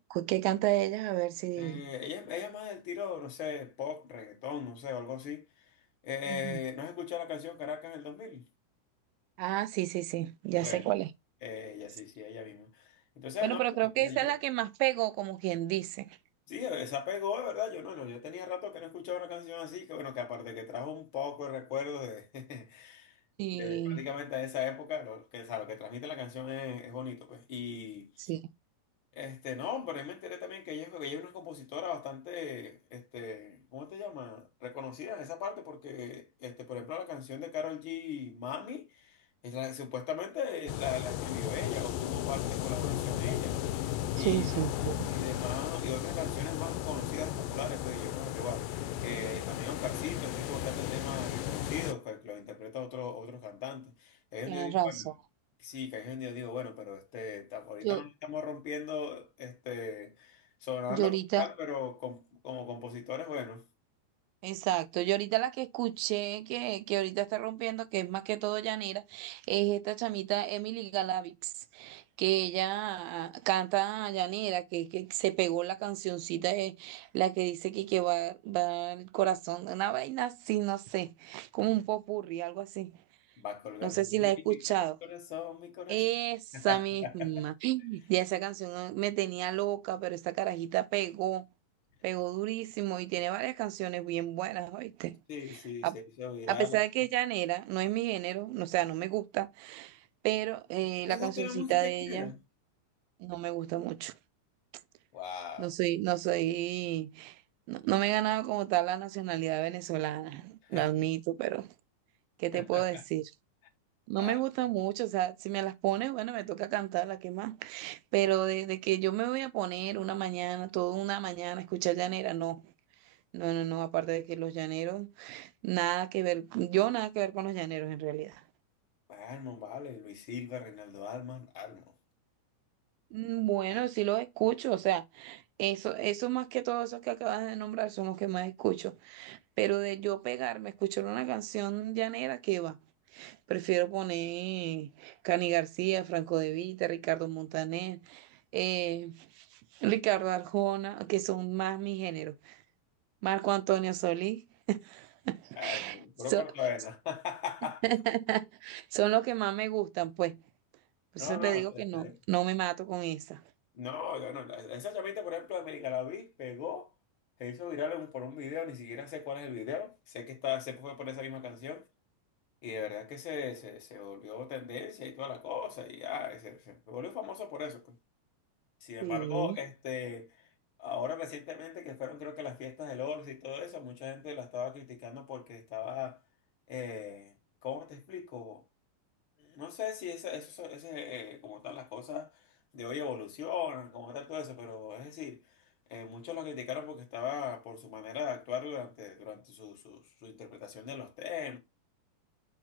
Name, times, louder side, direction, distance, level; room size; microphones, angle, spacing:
voice 1, 0.0-1.9 6.3-6.6 9.4-11.1 13.4-16.2 23.4-24.0 28.3-28.4 44.2-45.1 54.5-55.1 57.8-58.0 60.9-61.5 64.4-82.9 83.8-85.0 85.9-91.5 92.0-95.2 95.5-96.0 96.5-100.0 100.2-102.3 103.2-104.1 105.6-107.4 107.7-111.7 112.4-113.2 114.1-122.6 123.3-128.4 133.1-142.8 143.1-149.5 149.8-152.6 153.2-154.4 154.7-156.0 156.3-156.4 157.8-160.4 161.2-163.4 179.0-179.6, right 16 dB, 85° right, 2.2 m, -31 dB
voice 2, 1.6-5.4 6.0-8.4 10.6-10.9 11.4-12.9 13.2-13.6 14.0-14.3 16.5-23.1 23.5-28.1 29.1-39.2 39.4-44.5 45.1-55.0 55.6-63.6 83.4-86.0 86.5-87.4 95.3-96.8 101.1-102.4 105.1-105.7 110.7-110.8 112.5-113.0 114.2-114.4 129.1-131.8 133.7-133.8 155.6-157.8 161.2-162.2 163.7-166.9 167.4-171.8 172.6-177.9 178.8-180.3 180.8-186.2 186.7-187.3 187.6-188.6 189.4-192.3 192.7-195.4 195.9-201.6, left 8 dB, 55° left, 1.4 m, -39 dB
sound 1, 40.7-51.9, left 12 dB, 85° left, 2.3 m, -35 dB
7.1 x 2.6 x 5.8 m
omnidirectional pair, 4.0 m